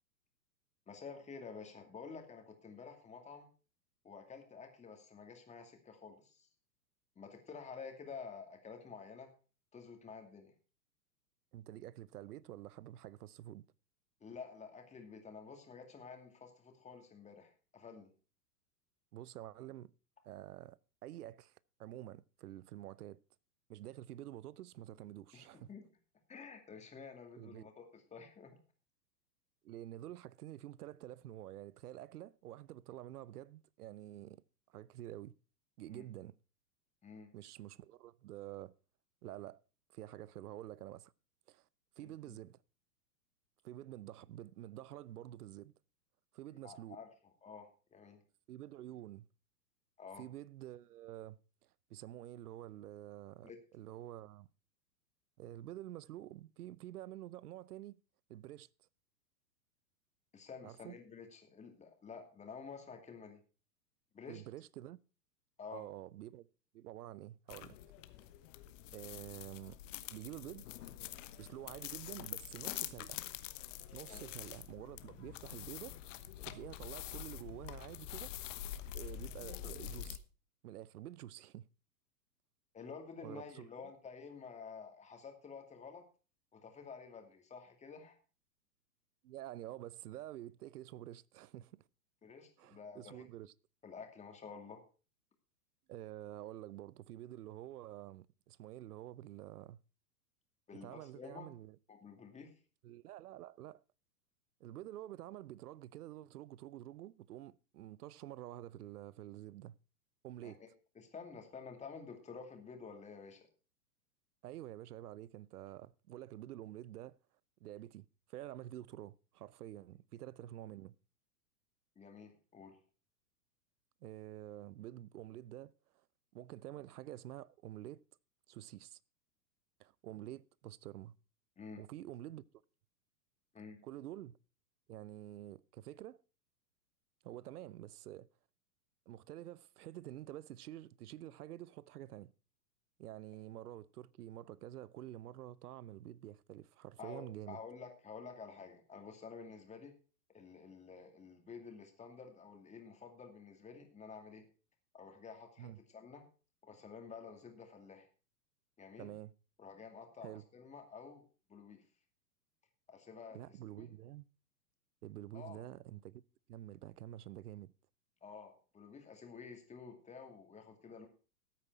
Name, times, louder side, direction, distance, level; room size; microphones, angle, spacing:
voice 1, 0.9-3.5 4.0-6.5 7.2-9.3 9.7-10.5 14.2-18.1 25.3-25.8 26.3-28.6 35.9-36.0 37.0-37.3 42.0-42.4 46.6-47.1 47.4-48.2 50.0-50.3 53.4-53.6 60.3-63.4 64.1-64.4 65.6-65.9 74.1-74.2 82.7-86.1 86.5-88.2 92.2-93.2 93.8-94.8 100.7-101.5 101.9-102.5 110.4-110.7 111.0-113.4 122.0-122.8 131.6-131.8 133.5-133.8 147.0-149.9 150.3-154.4 154.9-156.2 156.6-158.1 158.8-159.1 159.6-161.2 161.5-161.8 162.9-163.4 163.8-163.9 165.3-165.6 168.2-171.1, left 5 dB, 15° left, 2.4 m, -51 dB
voice 2, 11.5-13.7 19.1-19.9 20.3-23.2 23.7-25.7 27.4-27.7 29.6-35.3 35.8-36.4 37.3-38.7 39.2-39.6 39.9-41.1 41.5-41.7 42.0-42.6 43.6-45.7 46.3-47.0 48.5-49.3 50.2-51.4 51.9-54.5 55.4-58.0 58.3-58.9 60.6-61.0 64.3-65.0 65.7-66.5 66.7-67.8 68.9-69.8 70.1-70.6 71.4-73.2 73.9-78.3 78.9-80.2 80.6-81.7 83.2-83.7 89.2-91.8 92.6-93.5 95.9-99.8 100.8-101.8 102.8-103.8 104.6-109.7 110.2-110.6 114.4-117.2 117.6-120.9 124.0-126.0 126.3-128.0 128.5-129.0 129.8-131.1 131.8-132.4 133.8-134.3 134.9-136.2 137.2-138.3 139.1-142.3 143.0-147.6 155.6-155.8 159.0-159.3 160.2-160.4 163.3-164.3 165.0-166.2 166.5-167.7, right 13 dB, 65° right, 0.7 m, -49 dB
sound 1, 67.5-80.2, left 12 dB, 50° left, 1.2 m, -46 dB
13.5 x 8.4 x 4.7 m
hypercardioid pair, 120°, 49 cm